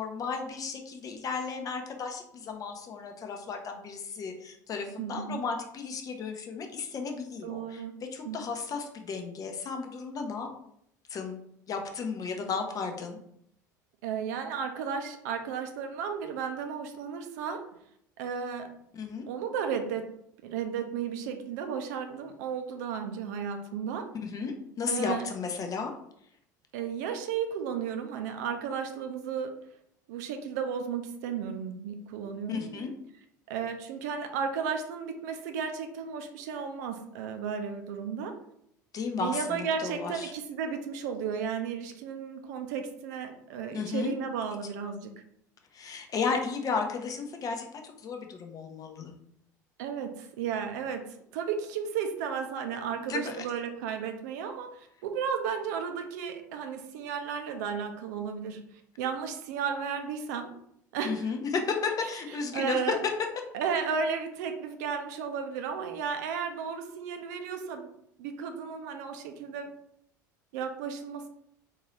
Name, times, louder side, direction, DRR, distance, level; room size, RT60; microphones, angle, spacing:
voice 1, 0.0-10.5 11.1-11.4 11.7-13.2 18.9-19.2 24.2-25.9 32.5-32.9 38.9-40.3 43.7-44.1 45.7-49.1 53.1-53.4 61.0-62.9, left 5 dB, 35° left, 3 dB, 0.7 m, -34 dB
voice 2, 5.0-5.4 7.4-8.0 8.2-8.4 14.0-17.6 18.2-18.7 19.3-20.1 20.4-24.1 24.9-25.3 26.7-29.5 30.1-32.8 33.5-38.4 39.2-45.1 49.8-58.6 59.0-60.5 60.9-61.3 62.0-62.1 62.5-63.0 63.5-67.9 68.2-69.7 70.5-71.3, right 6 dB, 65° right, 6 dB, 0.5 m, -34 dB
3.7 x 2.6 x 3.1 m, 0.72 s
figure-of-eight pair, 70°, 10 cm